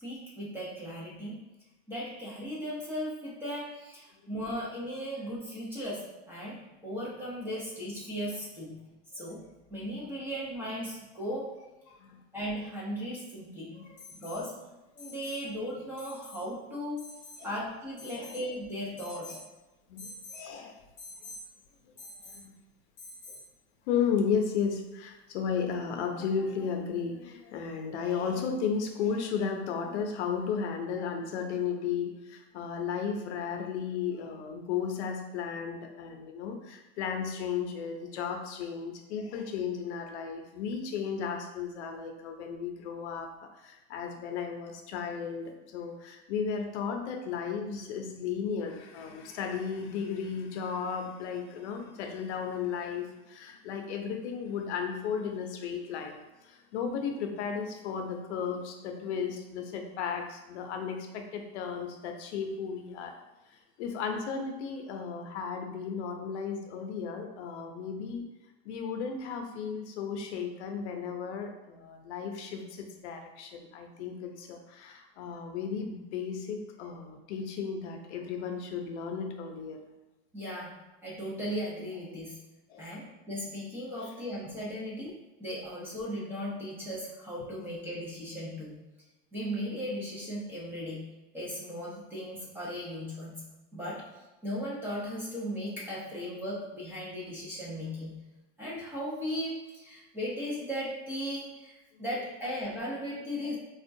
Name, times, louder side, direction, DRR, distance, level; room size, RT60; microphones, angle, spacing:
voice 1, 0.0-1.4 1.9-8.7 9.1-9.4 9.7-11.5 12.3-13.7 14.1-14.6 14.9-17.1 17.4-19.4 80.3-82.4 82.8-88.8 89.3-91.0 91.3-93.4 93.7-94.1 94.4-98.2 98.6-103.6, equal, 5° right, -7 dB, 0.7 m, -37 dB
voice 2, 11.9-12.2 13.7-14.0 17.4-17.6 18.1-18.4 19.1-19.4 19.9-20.8 22.2-22.5 23.3-23.4 23.9-63.1 63.8-68.3 68.6-79.8 82.7-83.0 84.0-84.2 101.9-102.0, left 6 dB, 85° left, 4 dB, 0.6 m, -34 dB
Alarm, 14.0-14.4 15.0-15.4 16.0-16.4 17.0-17.4 18.0-18.5 19.0-19.5 20.0-20.4 21.0-21.4 22.0-22.5 23.0-23.5 25.2-25.3, left 2 dB, 25° left, 0.9 m, -47 dB
4.2 x 2.3 x 2.6 m, 1.1 s
supercardioid pair, 160°, 33 cm